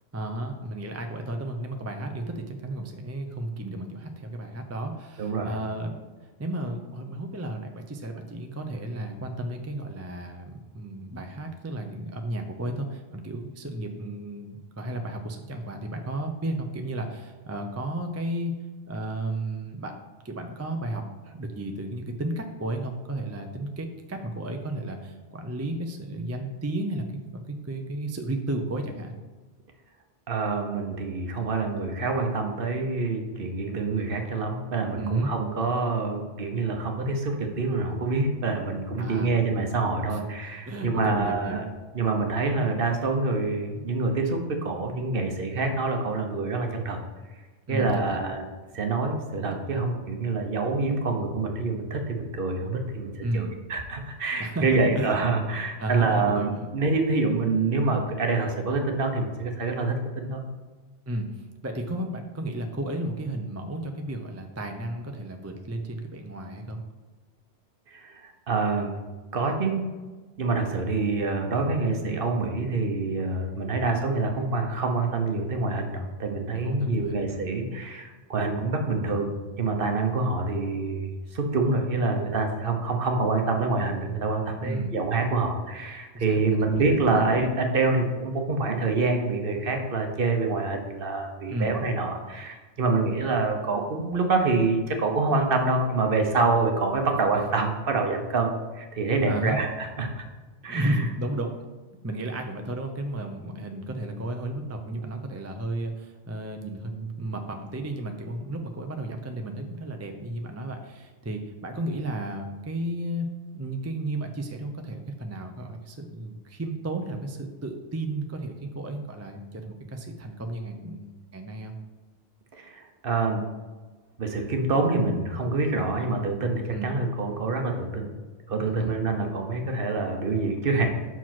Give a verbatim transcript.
À há, mình nghĩ là ai cũng vậy thôi, đúng hông? Nếu mà có bài hát yêu thích thì chắc chắn cũng sẽ không kìm được mà, kiểu, hát theo cái bài hát đó. Đúng rồi. Ờ, nếu mà hồi mà hông biết là nãy bạn chia sẻ là bạn chỉ có thể là quan tâm đến cái, gọi là, ừm, bài hát, tức là những âm nhạc của cô ấy thôi, còn, kiểu, sự nghiệp, ừm, còn hay là bài học cuộc sống chẳng hạn thì bạn có biết hay không? Kiểu như là, ờ, có cái, ờm, bạn, kiểu, bạn có bài học được gì từ những cái tính cách của cô ấy không? Có thể là tính cái cái cách mà cô ấy có thể là quản lý cái sự danh tiếng hay là cái cái cái cái sự riêng tư của cô ấy chẳng hạn? Ờ, mình thì không phải là người khá quan tâm tới chuyện riêng tư của người khác cho lắm, nên là mình Ừm cũng hứm. hông có, kiểu như là, không có tiếp xúc trực tiếp nên là hông có biết, nên là mình cũng chỉ À. nghe trên mạng xã hội thôi. Nhưng Ô kê, mình hiểu, mình mà hiểu. nhưng mà mình thấy là đa số người những người tiếp xúc với cổ, những nghệ sĩ khác nói là cổ là người rất là chân thật, nghĩa Ừm, chân thật. là sẽ nói sự thật chứ hông, kiểu như là, giấu giếm con người của mình, thí dụ mình thích thì mình cười, hông thích thì mình sẽ chửi, Ừm. kiểu vậy. Ờ, À nên ha, mình là hiểu. nếu như thí dụ mình nếu mà ai đây thật sự có cái tính đó thì mình sẽ sẽ rất là thích cái tính đó. Ừm, vậy thì có bạn có nghĩ là cô ấy là một cái hình mẫu cho cái việc, gọi là, tài năng có thể là vượt lên trên cái vẻ ngoài hay không? Ờ, có chứ, nhưng mà thật sự thì, ờ, đối với nghệ sĩ Âu Mỹ thì, ờ, mình thấy đa số người ta cũng quan không quan tâm nhiều tới ngoại hình đâu, tại mình thấy Không tâm nhiều nhiều nghệ sĩ ngoại hình cũng rất bình thường, nhưng mà tài năng của họ thì xuất chúng rồi, ý là người ta sẽ không không không còn quan tâm đến ngoại hình nữa, người ta quan tâm đến Ừm. giọng hát của họ. Chính xác, Thì người ta mình biết là A Adele thì cũng cũng phải thời gian bị người khác là chê về ngoại hình là bị béo Ừm. này nọ, nhưng mà mình nghĩ là cổ cũng lúc đó thì chắc cổ cũng hông quan tâm đâu, nhưng mà về sau thì cổ mới bắt đầu quan tâm, bắt đầu giảm cân thì thấy đẹp À ra. há. Đúng, đúng, mình nghĩ là ai cũng vậy thôi, đúng hông? Cái mà ngoại hình có thể là cô ấy hơi lúc đầu như bạn nói có thể là hơi, ờ, nhìn hơi mập mập một tí đi, nhưng mà, kiểu, lúc mà cô ấy bắt đầu giảm cân thì mình thấy cũng rất là đẹp y như bạn nói vậy. Thì bạn có nghĩ là cái, những cái như bạn chia sẻ đó có thể cái phần nào, gọi là, cái sự khiêm tốn hay là cái sự tự tin có thể khiến cô ấy, gọi là, trở thành một cái ca sĩ thành công như ngày ngày nay không? Ờ, về sự khiêm tốn thì mình không có biết rõ, nhưng mà tự tin thì chắc chắn Ừm. là cổ cổ rất là tự tin, cổ tự tin Ừm. nên là cổ mới có thể là biểu diễn trước hạn.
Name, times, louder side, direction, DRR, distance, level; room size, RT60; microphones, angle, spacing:
voice 1, 0.1-6.0 6.4-18.6 18.9-20.0 20.2-29.1 35.0-35.3 39.0-39.3 40.1-40.2 40.7-41.6 47.7-48.2 53.2-53.5 54.4-54.7 54.9-55.2 55.8-56.6 61.1-66.8 76.5-77.2 84.6-84.9 86.1-86.8 87.2-87.3 91.5-91.7 99.3-99.6 100.7-101.6 102.0-121.7 126.7-126.9 128.7-128.9, right 1 dB, 20° right, 4 dB, 0.4 m, -33 dB
voice 2, 5.2-5.6 30.3-41.6 41.9-47.0 47.7-48.5 48.7-60.4 67.9-69.0 69.3-69.9 70.4-100.1 100.6-101.0 122.5-123.4 124.2-128.1 128.5-130.9, right 3 dB, 50° right, 4 dB, 1.0 m, -26 dB
6.0 x 4.7 x 5.9 m, 1.3 s
omnidirectional pair, 1.2 m